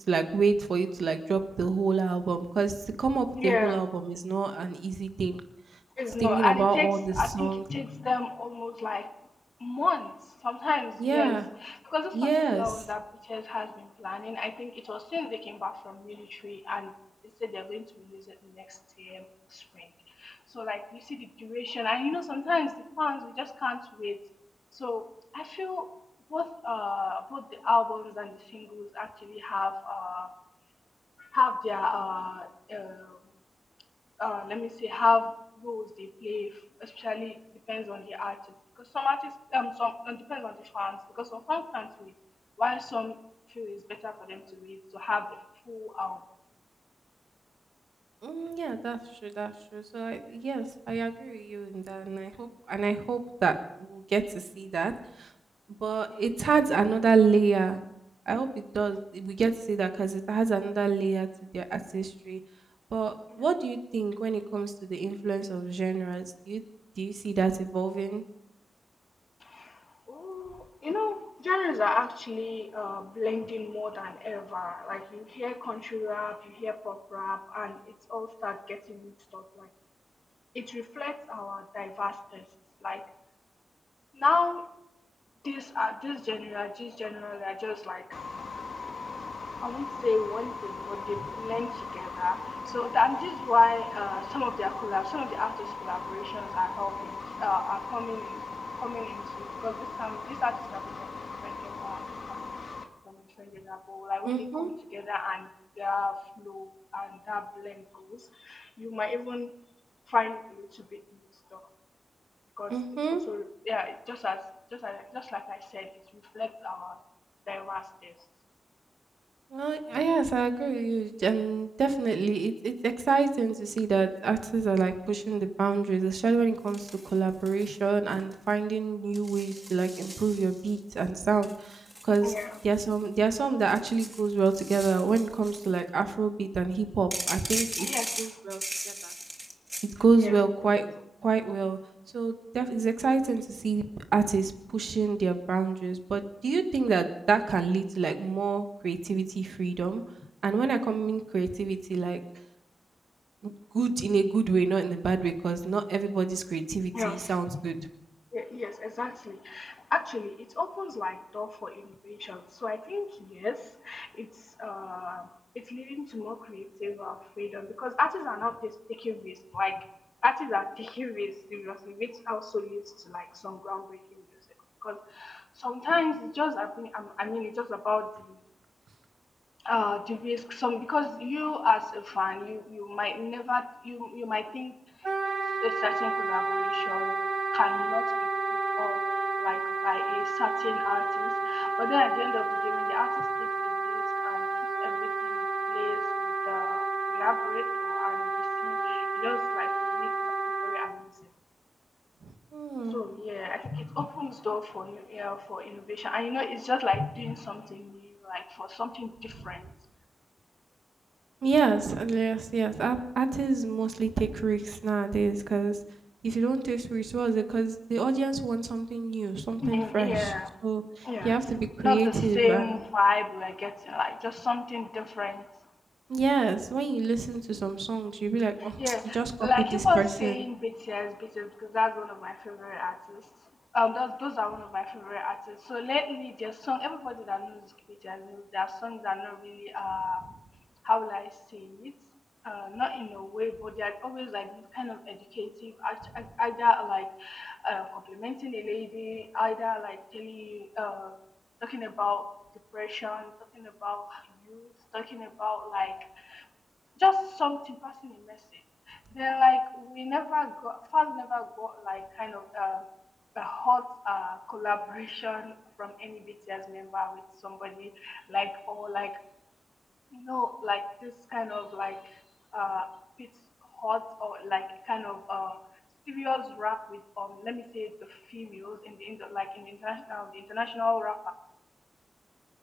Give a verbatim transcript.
to like wait for you to like drop the whole album, because to come up with the whole Yeah. album is not an easy thing. It's not, Thinking and it about takes. all the I think it songs. takes them almost like months, sometimes years, Yeah. because this particular one Yes. that P T S has been planning, I think it was since they came back from military, and they said they're going to release it next year spring. So like you see the duration, and you know sometimes the fans we just can't wait. So I feel both uh both the albums and the singles actually have uh have their uh, uh uh, let me say, have roles they play, especially depends on the artist. Because some artists, um, some it depends on the fans. Because some fans can't wait, while some feel it's better for them to wait to have the full album. Mm, yeah, that's true. That's true. So I, yes, I agree with you in that, and I hope and I hope that we'll get to see that. But it adds another layer. I hope it does. We get to see that because it adds another layer to their artistry. But what do you think when it comes to the influence of genres? Do you do you see that evolving? Oh, you know, genres are actually uh, blending more than ever. Like you hear country rap, you hear pop rap, and it's all start getting mixed up. Like it reflects our diverse tastes. Like now, these are this genre, this genre are just like I won't say one thing, but they blend together. So that this is why uh, some of their collab, some of the artist collaborations are helping, uh, are coming in, coming into because this time these artists have been trending on from the trending level. Like when they come Mm-hmm. together and their flow and that blend goes, you might even find a little bit mixed up because it Mm-hmm. also yeah it just as just as just like I said, it reflects our diverse tastes. Well, yes, I agree with you. Um, definitely, it, it's exciting to see that artists are like pushing the boundaries, especially when it comes to collaboration and finding new ways to like improve your beats and sound. Because Yeah. there are some there are some that actually goes well together when it comes to like Afrobeat and hip hop. I think it Yes. goes well together. It goes Yeah. well, quite quite well. So that is exciting to see artists pushing their boundaries. But do you think that that can lead to like more creativity freedom? And when I come in creativity, like good in a good way, not in a bad way, because not everybody's creativity Yeah. sounds good. Ye- Yes, exactly. Actually, it opens like door for innovation. So I think yes, it's uh, it's leading to more creative uh, freedom because artists are not just taking risks. Like artists are taking risks seriously, which also leads to like some groundbreaking music. Because sometimes it's just I think um, I mean it's just about the uh the risk some because you as a fan you you might never you you might think a certain collaboration cannot be pulled off like by a certain artist but then at the end of the day when the artist takes the risk and puts everything in place with the collaborator and we see it just like makes something very amazing. Hmm. So yeah, I think it opens door for new yeah, for innovation and you know it's just like doing something new like for something different. Yes, and yes, yes. Ar- Artists mostly take risks nowadays because if you don't take risks, what is it? Because the audience wants something new, something Mm, fresh. yeah, So you yeah. have to be Not the creative. same And vibe we're getting, like just something different. yes, when you listen to some songs, you'll be like, oh, Yeah, you just like copy keep this on person. saying B T S, B T S because that's one of my favorite artists. Um, those, those are one of my favorite artists. So lately, their song, everybody that knows B T S knows their songs are not really, uh, how will I say it? Uh, not in a way, but they're always like kind of educative, act- act- either like uh, complimenting a lady, either like telling you, uh, talking about depression, talking about youth, talking about like just something passing a message. Then like we never got fans never got like kind of uh, a hot uh, collaboration from any B T S member with somebody like or like you know like this kind of like uh it's hot or like kind of uh serious rap with um let me say the females in the inter- like in the international the international rapper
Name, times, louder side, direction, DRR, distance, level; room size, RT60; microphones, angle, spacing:
voice 1, 0.1-5.4 6.2-7.6 11.0-11.4 12.1-12.7 48.2-55.3 55.8-57.8 58.3-61.3 61.5-62.4 62.9-66.6 67.0-68.2 104.2-104.7 112.7-113.2 119.5-132.3 132.6-137.9 138.2-139.1 139.8-141.0 141.2-141.8 142.1-143.8 144.1-150.0 150.4-152.2 153.4-157.7 202.2-203.0 209.3-209.6 211.4-215.8 216.2-220.3 220.6-222.7 226.1-229.5 229.9-230.4, right 5 dB, 85° right, 7 dB, 1.5 m, -28 dB
voice 2, 3.4-3.8 6.0-6.9 7.2-9.1 9.6-10.1 10.4-11.4 11.6-16.9 17.4-19.2 19.5-19.9 20.2-24.2 24.7-25.0 25.3-25.9 26.3-30.3 31.2-33.2 34.2-37.4 37.7-38.4 38.8-42.1 42.6-43.2 43.5-45.3 45.7-46.2 69.4-69.8 70.1-77.8 78.1-79.7 80.5-82.4 82.8-83.0 84.1-84.6 85.4-88.0 89.6-98.4 98.8-101.1 101.4-102.0 103.1-105.5 105.8-109.5 110.1-110.9 111.5-111.6 112.6-112.7 113.3-114.4 114.7-115.9 116.3-117.0 117.5-118.1 132.2-132.6 137.8-138.3 140.2-140.4 140.6-140.7 156.9-157.3 157.8-157.9 158.3-164.3 164.6-165.3 165.7-169.9 170.2-174.2 174.8-178.4 179.6-184.7 185.0-185.1 185.6-187.1 187.5-188.1 188.8-189.0 189.4-193.5 193.8-194.5 194.8-196.0 196.4-198.3 198.6-199.7 200.0-200.1 200.6-201.1 202.9-209.7 219.4-220.5 221.0-221.4 221.8-225.5 228.8-233.2 233.7-237.7 238.0-240.2 240.8-241.9 242.4-251.1 251.6-252.2 252.7-256.4 257.0-258.4 258.9-262.8 263.3-269.1 270.1-272.2 272.5-272.9 273.2-273.3 273.7-275.6 276.1-281.3, left 3 dB, 45° left, 7 dB, 1.4 m, -32 dB
sound 1, 88.1-102.8, left 4 dB, 60° left, 1.6 m, -39 dB
sound 2, 126.7-127.8 128.1-128.5 129.1-130.8 131.4-133.1 133.6-135.8 137.1-139.9, right 1 dB, 5° right, 1.7 m, -38 dB
Wind instrument woodwind instrument, 185.0-200.9, right 3 dB, 50° right, 2.5 m, -30 dB
25.5 x 9.7 x 5.3 m, 0.83 s
wide cardioid pair, 145°, 0 cm